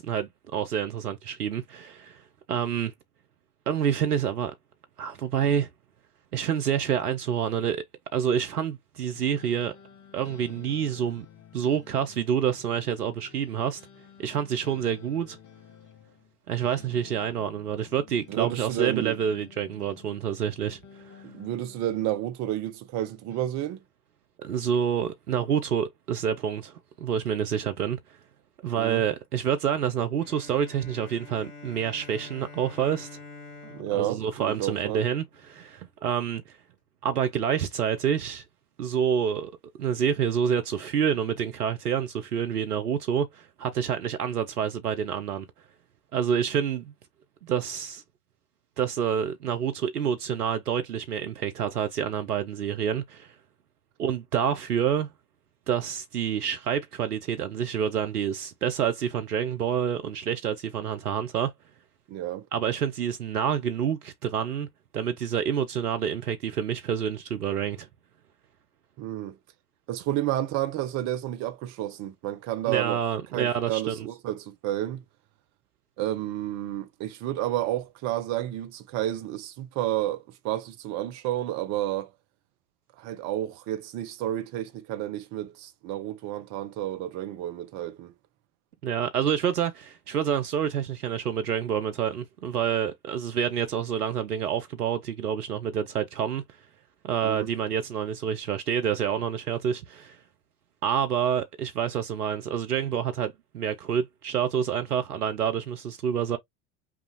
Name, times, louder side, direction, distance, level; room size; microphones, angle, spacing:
voice 1, 0.0-2.2 2.5-2.9 3.7-4.5 5.0-5.7 6.3-7.8 8.1-9.7 10.1-11.3 11.5-13.8 14.2-15.4 16.5-20.8 24.4-26.7 27.0-28.0 28.6-33.1 33.9-36.6 37.0-38.4 38.8-39.5 39.8-45.5 46.1-46.9 47.4-48.0 48.8-53.3 54.0-55.1 55.7-61.5 62.5-64.7 64.9-67.9 72.7-74.1 88.8-96.4 97.0-100.2 100.8-106.4, right 8 dB, 85° right, 0.7 m, -28 dB
sound 1, 9.1-16.4 16.7-22.2 23.3-23.4, left 8 dB, 40° left, 1.4 m, -52 dB
voice 2, 18.3-19.2 21.2-23.8 28.8-29.0 33.7-35.0 62.1-62.4 69.0-69.4 69.9-73.0 73.3-75.0 76.0-82.1 83.0-88.1 97.2-97.5, right 13 dB, 40° right, 0.7 m, -31 dB
Bowed string instrument, 30.2-35.7, left 4 dB, 80° left, 1.5 m, -47 dB
5.9 x 2.4 x 2.8 m
figure-of-eight pair, 80°, 45 cm